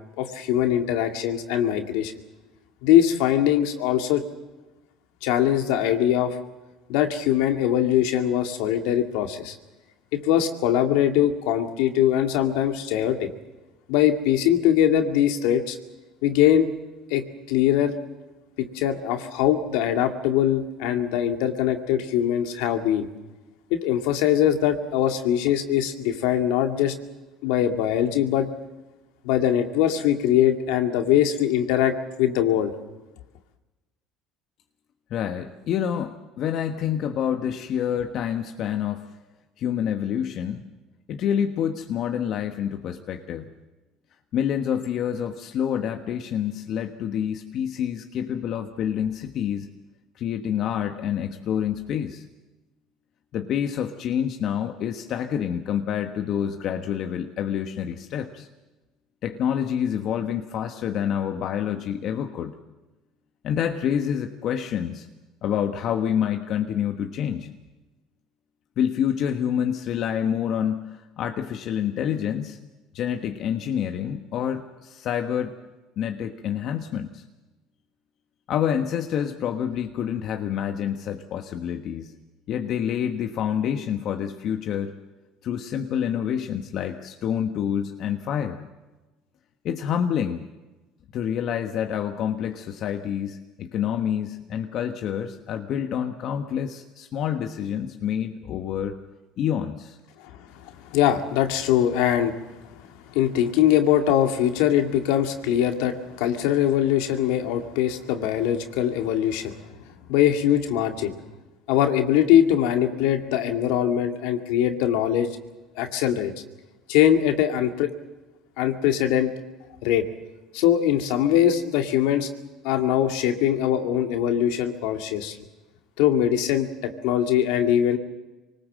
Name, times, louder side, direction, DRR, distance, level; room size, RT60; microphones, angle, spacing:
voice 1, 0.2-2.1 2.8-4.2 5.2-6.4 6.9-9.6 10.1-13.3 13.9-15.8 16.2-16.7 17.1-18.0 18.6-23.1 23.7-26.9 27.4-28.5 29.2-32.7 100.6-102.3 103.1-109.5 110.1-111.1 111.7-115.3 115.8-116.3 116.9-117.9 118.6-119.3 119.8-120.0 120.5-122.3 122.6-125.4 126.0-128.0, left 10 dB, 80° left, 6 dB, 2.1 m, -22 dB
voice 2, 35.1-39.1 39.6-40.6 41.1-43.5 44.3-49.7 50.1-52.2 53.3-58.5 59.2-62.5 63.4-65.1 65.4-67.5 68.8-72.6 72.9-75.5 76.0-77.2 78.5-82.1 82.5-84.9 85.4-88.6 89.6-90.4 91.1-99.0 99.4-100.0, left 9 dB, 60° left, 6 dB, 1.3 m, -27 dB
24.5 x 19.5 x 7.6 m, 1.1 s
supercardioid pair, 85°, 0 cm